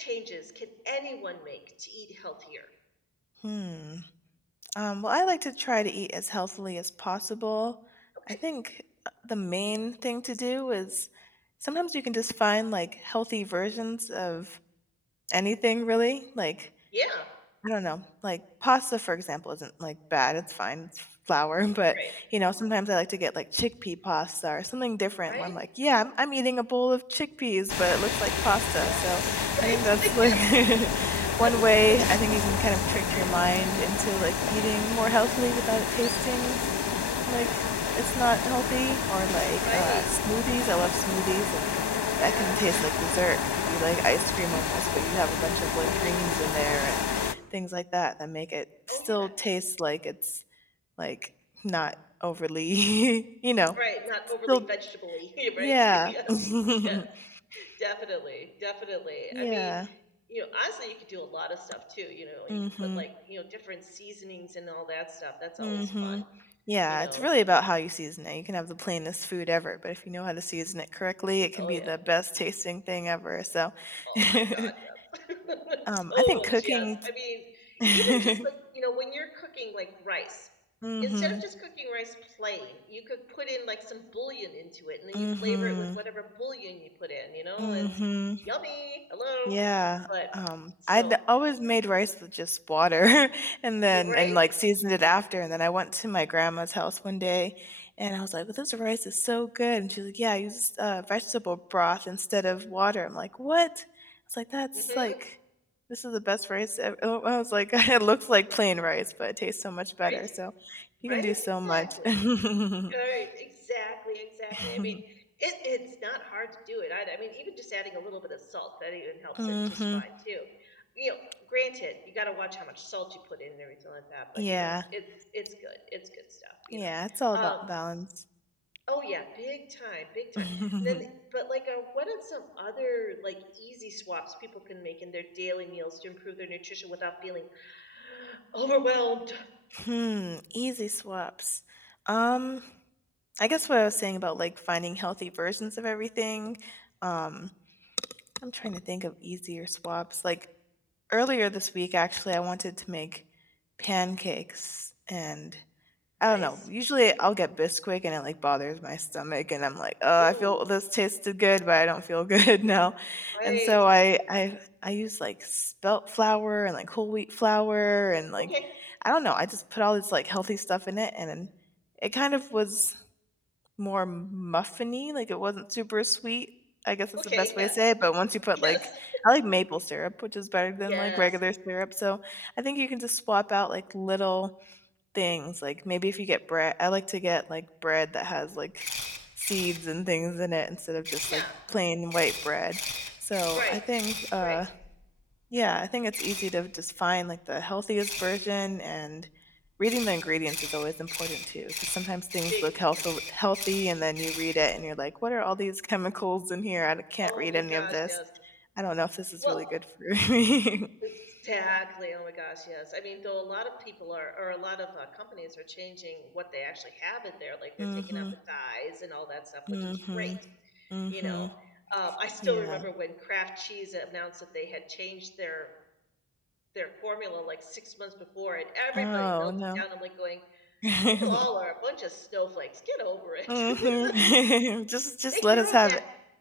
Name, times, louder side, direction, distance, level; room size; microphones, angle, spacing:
voice 1, 0.0-2.7 8.3-8.4 16.9-17.3 21.9-22.1 25.2-25.5 29.6-30.4 31.4-31.5 39.6-40.1 42.2-42.8 48.9-49.3 53.8-55.7 56.1-56.2 56.8-57.0 57.5-59.7 60.3-66.2 66.9-67.2 71.5-71.9 74.1-78.3 78.7-80.4 81.0-87.9 88.5-89.5 90.1-90.3 90.9-91.1 93.9-94.4 104.7-105.2 110.0-110.2 111.0-112.2 112.9-115.0 115.4-121.2 121.5-125.0 125.3-126.9 127.3-127.6 128.9-131.1 131.3-139.5 156.2-156.5 160.2-160.6 163.3-163.7 168.4-168.6 177.2-177.7 178.6-178.8 180.9-181.3 191.3-191.6 193.5-193.8 194.4-194.6 202.5-202.7 207.2-208.2 209.4-209.6 211.0-211.1 211.4-220.3 220.8-221.5 221.9-225.7 226.8-230.4 231.1-234.2 235.3-236.0, left 1 dB, 25° left, 3.9 m, -34 dB
voice 2, 3.4-4.1 4.7-7.7 8.3-8.8 9.2-11.3 11.6-14.6 15.3-16.7 17.6-36.6 37.3-37.6 38.0-50.4 51.0-51.2 51.6-51.9 52.2-53.8 54.5-54.6 55.6-57.1 57.5-57.8 59.3-59.9 62.5-63.0 65.6-66.2 66.7-74.7 75.9-77.0 77.8-78.4 80.8-81.4 85.1-86.0 87.6-88.5 89.5-90.1 90.3-105.4 105.9-112.9 114.5-115.0 119.3-120.0 124.3-124.9 126.7-128.1 130.4-131.0 139.7-142.7 143.4-147.5 148.4-150.4 151.1-153.2 153.8-155.6 156.2-168.5 168.8-171.5 172.0-173.0 173.8-176.5 176.8-178.8 179.2-184.8 185.1-188.8 189.4-191.4 191.7-194.7 195.5-199.3 199.8-208.1 208.8-209.6 210.0-210.9 211.1-211.3 217.8-218.4 219.7-220.4 220.9-221.5 222.4-222.8 228.9-229.8 230.8-231.4 233.5-236.0, left 1 dB, 5° left, 0.8 m, -28 dB
sound 1, 27.7-47.4, left 7 dB, 85° left, 0.9 m, -28 dB
Camera, 188.8-189.8 191.0-191.4 192.1-194.9 196.1-196.5 198.0-198.4 199.8-204.8, left 3 dB, 50° left, 6.6 m, -35 dB
29.0 x 15.5 x 9.4 m
cardioid pair, 40°, 39 cm